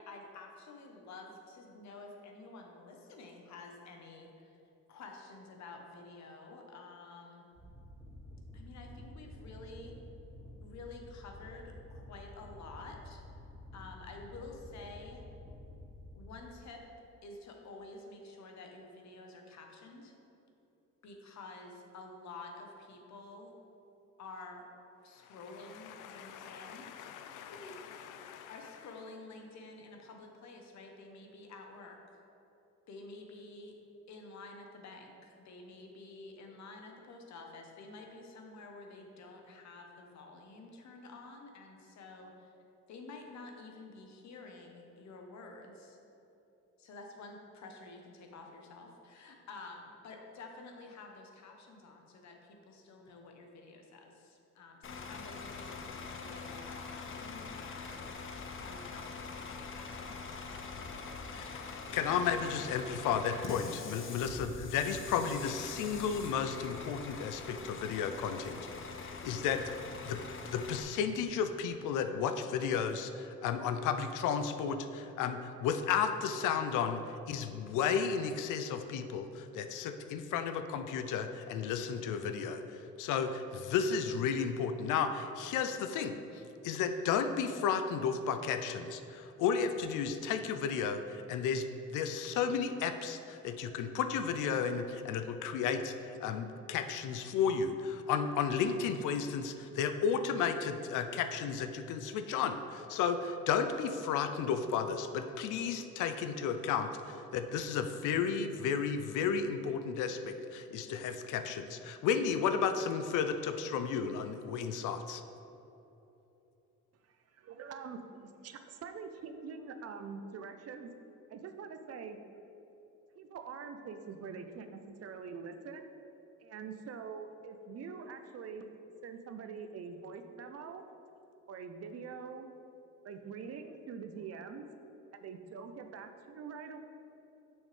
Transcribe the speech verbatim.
I'd actually love to know if anyone listening has any questions about video. Um, I mean, I think we've really, really covered quite a lot. Um, I will say one tip is to always make sure that your videos are captioned, because a lot of people are scrolling LinkedIn, are scrolling LinkedIn in a public place, right? They may be at work. They may be in line at the bank. They may be in line at the post office. They might be somewhere where they don't have the volume turned on, and so they might not even be hearing your words. So that's one pressure you can take off yourself. Um, but definitely have those captions on so that people still know what your video says. Um, Can I maybe just amplify that point, Melissa? That is probably the single most important aspect of video content, is that the, the percentage of people that watch videos um, on public transport um, without the sound on is way in excess of people that sit in front of a computer and listen to a video. So this is really important. Now, here's the thing, is that don't be frightened off by captions. All you have to do is take your video, and there's there's so many apps that you can put your video in, and it will create um, captions for you. On, on LinkedIn, for instance, there are automated uh, captions that you can switch on. So don't be frightened off by this, but please take into account that this is a very, very, very important aspect, is to have captions. Wendy, what about some further tips from you on, or insights? Um, slightly changing um, directions. I just want to say, people are in places where they can't necessarily listen. And so if you actually send somebody a voice memo or a video, like reading through the D Ms, and they don't get back to you right away,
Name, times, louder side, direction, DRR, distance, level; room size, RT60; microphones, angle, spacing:
voice 1, 0.0-4.6 4.9-7.5 8.5-9.9 10.6-13.2 13.7-15.2 16.1-16.8 17.2-20.1 21.0-23.5 24.2-24.7 25.0-26.9 27.5-27.8 28.1-28.2 28.5-32.2 32.9-33.7 34.1-42.5 42.9-46.0 46.8-58.1 58.6-60.2, left 3 dB, 65° left, 2 dB, 1.0 m, -50 dB
sound 1, 7.5-16.3, left 1 dB, 20° right, 1.4 m, -50 dB
voice 2, 26.0-28.5 61.3-68.6 68.9-69.6 70.0-70.2 70.5-77.0 77.3-86.2 86.6-91.7 91.9-115.2, left 7 dB, 85° left, 8 dB, 0.5 m, -33 dB
Bus / Idling, 54.8-70.8, left 4 dB, 45° left, 0.6 m, -44 dB
voice 3, 117.0-120.9 121.3-122.2 123.2-125.9 126.4-128.7 129.0-130.8 131.5-132.5 133.0-134.7 135.1-136.8, right 5 dB, 55° right, 8 dB, 0.6 m, -44 dB
6.4 x 6.2 x 3.3 m, 2.9 s
cardioid pair, 90°, 30 cm